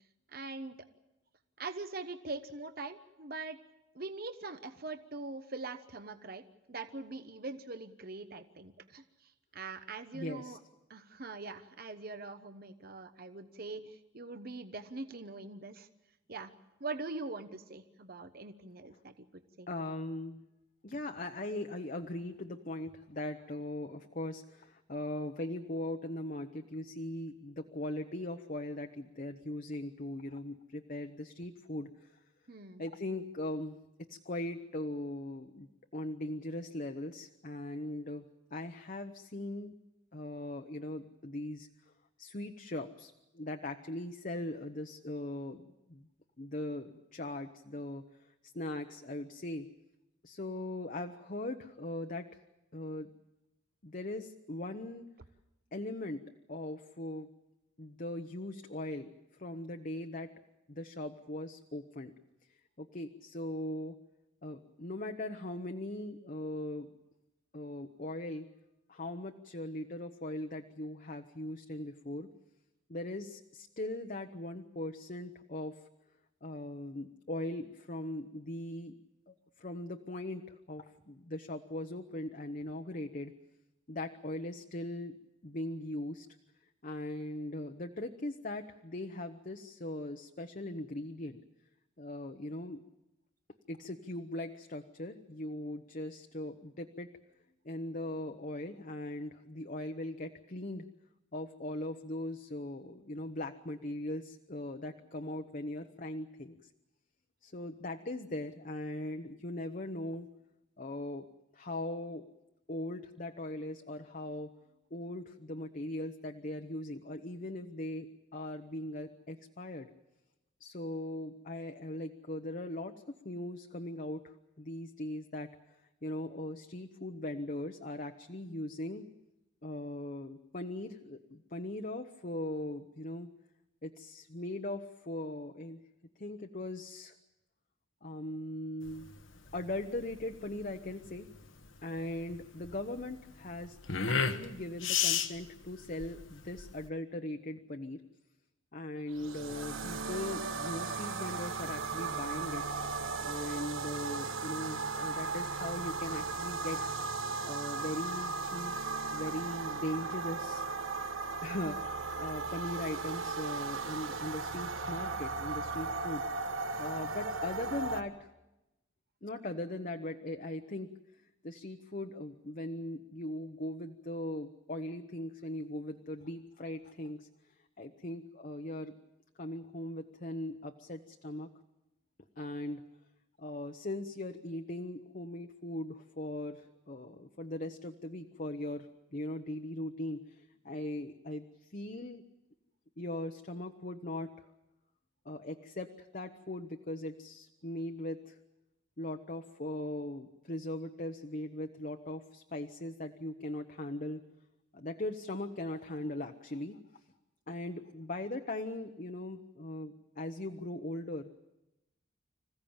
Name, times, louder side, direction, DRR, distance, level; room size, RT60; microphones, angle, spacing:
voice 1, 0.3-0.8 1.6-3.6 3.9-6.4 6.7-10.6 10.9-15.9 16.3-16.5 16.8-19.2 19.6-19.7 32.5-32.8, right 3 dB, 45° right, 9 dB, 1.0 m, -43 dB
voice 2, 10.1-10.6 19.7-20.4 20.8-32.2 32.8-33.8 34.1-39.8 40.1-41.7 42.2-46.1 46.4-49.7 50.2-52.4 52.7-53.1 53.8-55.1 55.7-56.2 56.5-57.3 57.8-60.3 60.7-62.1 62.8-64.0 64.4-66.9 67.5-68.5 68.9-72.3 72.9-75.9 76.4-78.9 79.3-83.3 83.9-85.2 85.4-86.3 86.8-91.4 92.0-92.8 93.7-97.1 97.6-100.9 101.3-106.7 107.4-110.3 110.8-111.2 111.5-112.2 112.7-114.5 114.9-119.9 120.6-129.0 129.6-133.3 133.8-135.8 136.2-137.1 138.0-139.1 139.5-141.3 141.8-143.8 144.1-148.0 148.7-152.6 153.2-156.8 157.4-160.6 161.4-161.8 162.2-166.2 166.5-168.3 169.2-178.9 179.4-181.5 182.4-182.8 183.4-192.2 193.0-194.5 195.2-198.4 199.0-204.2 204.7-206.8 207.5-211.3, left 1 dB, 40° left, 5 dB, 0.9 m, -40 dB
sound 1, 138.8-146.9, left 6 dB, 70° left, 1.3 m, -34 dB
sound 2, 149.1-168.0, right 4 dB, 80° right, 1.4 m, -36 dB
26.5 x 16.0 x 8.8 m, 0.96 s
head